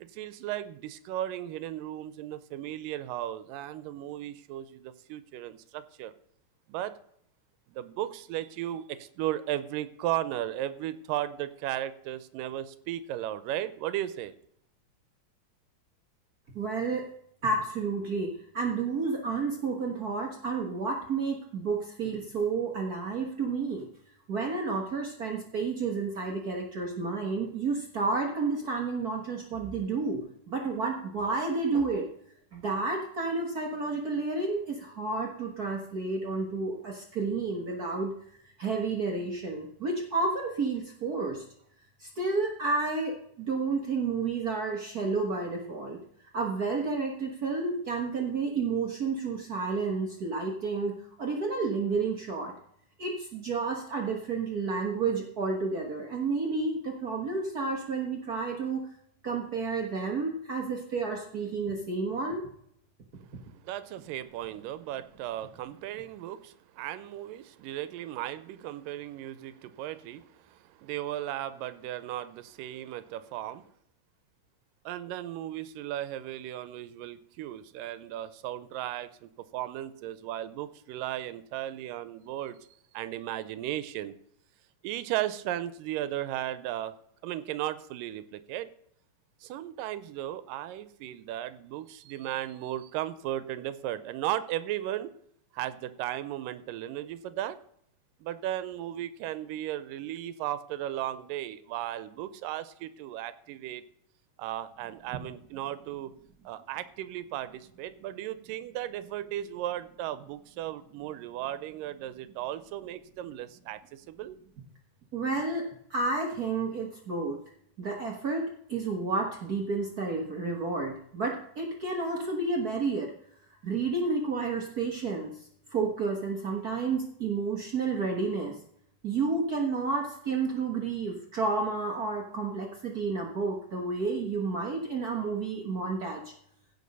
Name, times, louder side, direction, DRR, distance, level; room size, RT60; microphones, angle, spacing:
voice 1, 0.0-6.1 6.7-6.9 7.7-14.3 63.6-73.6 74.9-82.6 82.9-84.1 84.8-86.9 87.2-88.7 89.4-95.1 95.5-97.6 98.2-103.8 104.4-106.1 106.5-114.4, right 13 dB, 90° right, 14 dB, 2.3 m, -36 dB
voice 2, 16.5-17.0 17.4-23.8 24.3-30.2 30.5-32.1 32.5-38.1 38.6-41.4 42.0-46.0 46.3-52.5 53.0-58.9 59.2-62.4 115.1-117.4 117.8-123.1 123.6-125.3 125.7-128.6 129.0-136.3, right 4 dB, 70° right, 1 dB, 0.8 m, -31 dB
16.0 x 5.4 x 5.4 m, 0.68 s
omnidirectional pair, 3.8 m